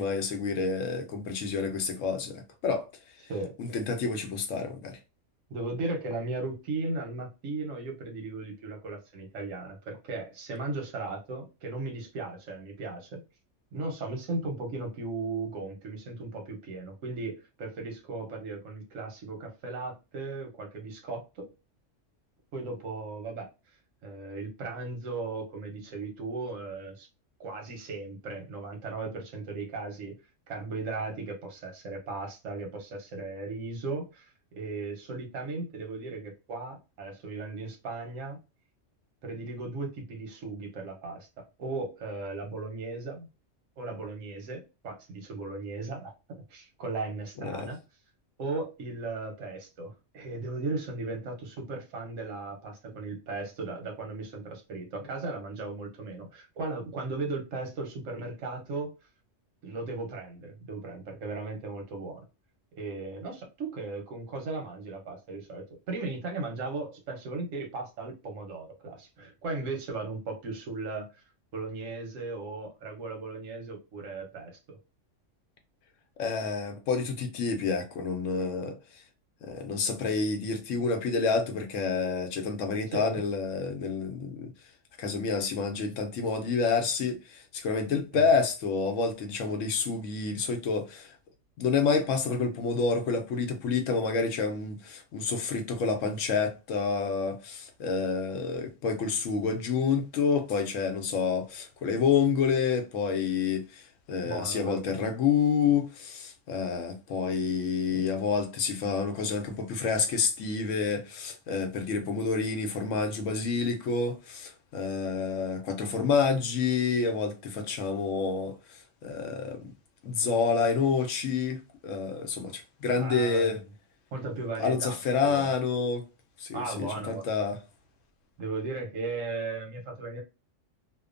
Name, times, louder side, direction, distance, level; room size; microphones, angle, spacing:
voice 1, 0.0-2.9 3.6-5.0 47.4-47.7 76.2-78.8 79.4-84.5 85.0-91.1 91.6-103.8 104.1-119.7 120.0-123.6 124.6-126.1 126.4-127.6, left 5 dB, 85° left, 1.0 m, -28 dB
voice 2, 5.5-13.2 13.7-21.5 22.5-23.5 24.0-27.1 27.4-30.2 30.5-38.4 39.2-43.3 43.8-47.8 48.4-58.9 59.6-62.2 62.8-71.2 71.5-74.8 82.9-83.2 88.1-88.3 104.2-105.0 107.9-108.0 123.0-123.6 124.1-124.9 125.2-125.5 126.5-127.2 128.4-130.2, right 3 dB, 85° right, 1.2 m, -36 dB
2.7 x 2.2 x 2.4 m
omnidirectional pair, 1.3 m